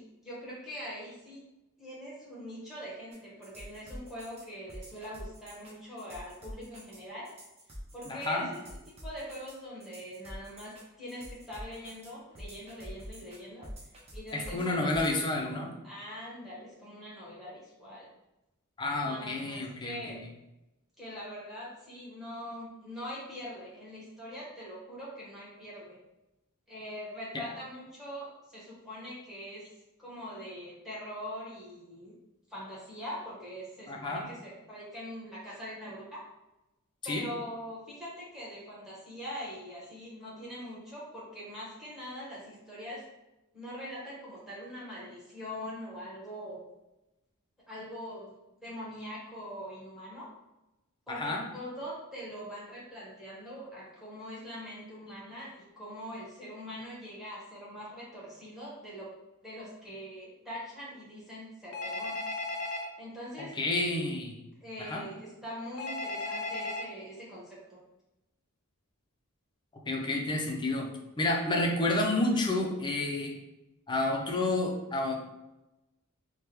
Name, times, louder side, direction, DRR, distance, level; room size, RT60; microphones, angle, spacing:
voice 1, 0.0-1.5 1.8-7.3 7.9-8.6 9.0-13.7 14.1-18.1 19.0-20.3 21.0-25.9 26.7-29.6 30.0-32.1 32.5-36.2 37.0-43.0 43.5-46.6 47.7-48.3 48.6-50.3 51.1-59.1 59.4-62.4 63.0-63.5 64.6-67.8, equal, ahead, -8 dB, 1.2 m, -43 dB
sound 1, 3.1-15.2, equal, 30° right, 0.6 m, -46 dB
voice 2, 8.1-8.5 14.3-15.7 18.8-20.3 27.3-27.5 33.9-34.3 37.1-37.3 51.1-51.4 63.4-64.4 64.8-65.0 69.9-70.9 71.2-73.4 73.9-75.1, left 2 dB, 20° left, 0 dB, 0.5 m, -30 dB
Telephone, 61.7-62.9 65.8-66.8, left 2 dB, 90° left, 0.5 m, -35 dB
3.4 x 2.2 x 3.0 m, 0.95 s
head